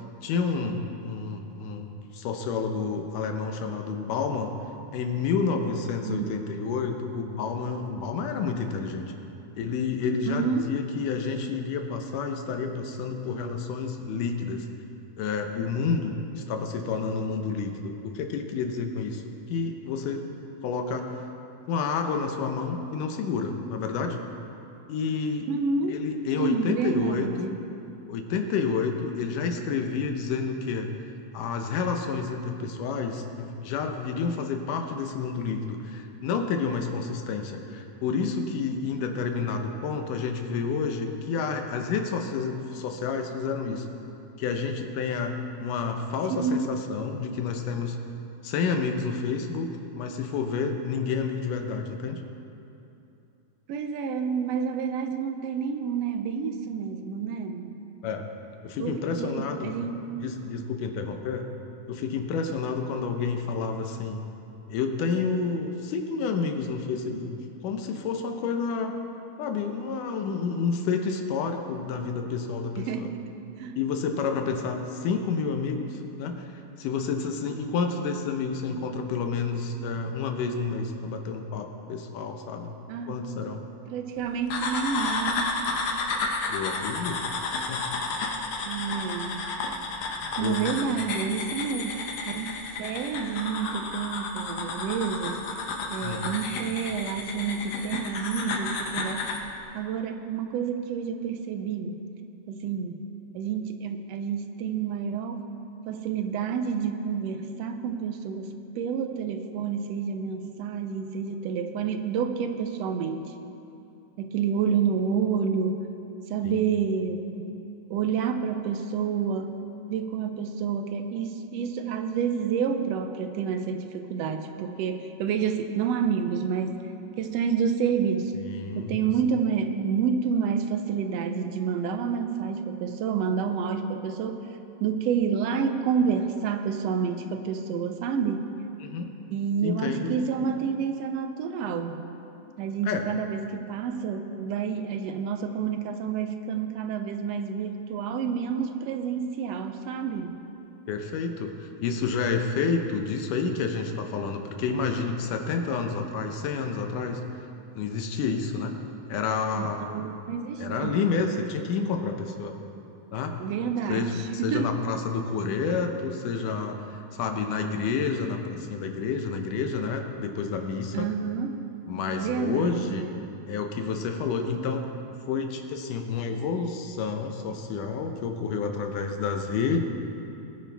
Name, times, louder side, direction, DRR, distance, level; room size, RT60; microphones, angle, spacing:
voice 1, 0.2-4.5 4.9-9.1 9.6-14.7 15.2-16.2 16.5-19.2 19.5-20.2 20.6-21.2 21.7-24.2 24.9-25.5 25.9-27.5 28.1-30.9 31.3-43.9 44.4-45.4 45.6-48.0 48.4-49.7 50.0-52.2 58.0-58.3 58.6-59.7 60.2-61.5 61.9-64.2 64.7-67.4 67.6-68.9 69.4-73.1 73.8-76.5 76.8-82.7 83.1-83.6 86.5-87.2 87.7-87.8 90.4-90.6 96.0-96.3 116.4-116.6 128.4-129.0 138.8-139.1 139.6-140.1 142.9-143.0 150.9-157.2 157.8-158.7 159.1-159.9 160.6-162.5 163.1-163.4 163.9-166.8 167.2-171.1 171.9-173.1 173.5-174.8 175.3-179.8, left 5 dB, 90° left, 4 dB, 2.4 m, -29 dB
voice 2, 6.0-6.4 10.3-10.7 25.5-26.0 26.4-27.6 46.3-46.8 53.7-57.7 58.8-60.2 72.8-73.8 82.9-83.2 83.9-85.6 88.6-89.4 90.4-92.5 92.8-95.4 95.9-99.4 99.7-102.0 102.5-103.0 103.3-105.5 105.9-113.3 114.2-115.9 116.3-117.5 117.9-119.5 119.9-126.8 127.2-128.3 128.7-134.5 134.8-138.5 139.3-142.0 142.6-150.3 159.6-160.9 163.4-164.8 170.9-171.6 172.2-173.2, right 6 dB, 80° right, 7 dB, 1.5 m, -29 dB
sound 1, 84.5-99.4, left 3 dB, 65° left, 1.9 m, -32 dB
21.0 x 10.0 x 3.4 m, 2.8 s
omnidirectional pair, 3.6 m